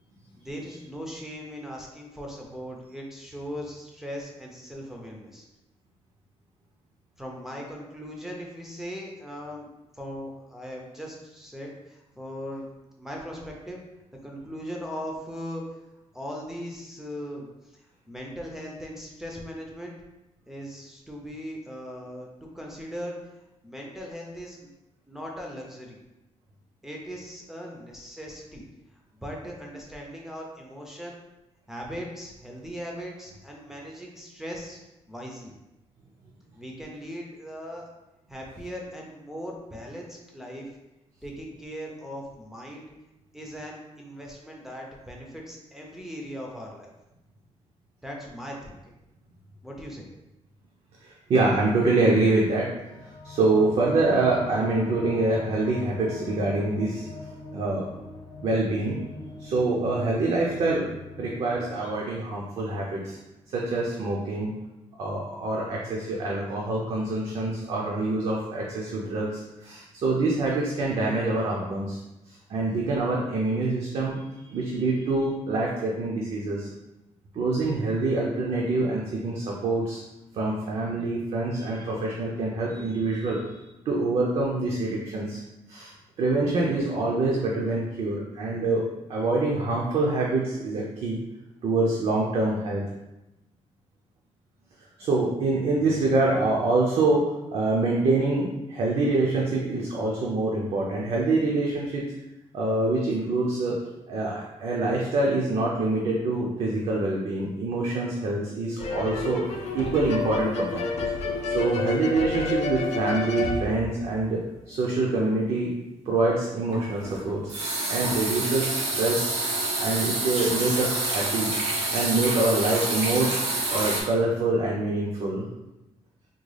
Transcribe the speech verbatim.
There is no shame in asking for support, it shows stress and self awareness. From my conclusion, if we say, um, for I have just said, for my perspective, the conclusion of uh, all these uh, mental health and stress management is to be uh, to consider mental health is not a luxury, it is a necessity. But understanding our emotion, habits, healthy habits, and managing stress wisely, we can lead a happier and more balanced life. Taking care of mind is an investment that benefits every area of our life. That's my thinking. What do you say? Yeah, I'm totally agree with that. So further, uh, I'm including uh, healthy habits regarding this uh, well-being. So a healthy lifestyle requires avoiding harmful habits such as smoking uh, or excessive alcohol consumptions or use of excessive drugs. So these habits can damage our hormones and weaken our immune system, which lead to life-threatening diseases. Closing healthy alternative and seeking supports from family, friends, and professional can help individual to overcome these addictions. Prevention is always better than cure, and uh, avoiding harmful habits is a key towards long-term health. So in in this regard, uh, also uh, maintaining healthy relationship is also more important. Healthy relationships, uh, which includes uh, uh, a lifestyle, is not limited to physical well-being. Emotions health is also equally important for that. So healthy relationships with family, friends, and social community provides emotional supports and reduces stress, and it uh, make us happy and make our life more uh, colorful and meaningful.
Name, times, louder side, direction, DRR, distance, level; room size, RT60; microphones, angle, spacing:
voice 1, 0.4-5.5 7.2-9.7 9.9-12.7 13.0-13.8 14.2-15.6 16.1-17.5 17.7-19.9 20.5-23.2 23.6-24.6 25.1-26.0 26.8-28.6 29.1-31.2 31.7-34.8 35.1-35.5 36.5-37.8 38.3-40.7 41.2-42.9 43.3-46.9 48.0-49.0 49.6-50.1, equal, 5° right, -2 dB, 0.4 m, -39 dB
voice 2, 51.0-52.6 53.0-57.1 57.5-57.9 58.4-59.0 59.4-60.8 61.2-63.2 63.5-64.5 65.0-72.0 72.5-76.7 77.3-80.0 80.3-85.4 85.7-85.9 86.2-88.8 89.1-91.2 91.6-92.8 95.0-102.0 102.5-103.8 104.1-109.4 109.7-111.1 111.4-114.4 114.7-115.7 116.1-117.5 117.9-119.4 119.8-121.5 121.9-123.4 123.7-125.4, right 2 dB, 55° right, -3 dB, 0.5 m, -25 dB
sound 1, 52.8-63.7, left 2 dB, 40° left, 0.8 m, -43 dB
sound 2, 108.8-114.6, left 3 dB, 65° left, 0.4 m, -30 dB
sound 3, 109.4-111.0 111.3-111.6 112.0-112.1 116.7-124.0, right 2 dB, 70° right, 0.9 m, -28 dB
3.6 x 2.2 x 3.2 m, 0.95 s
wide cardioid pair, 175°, 11 cm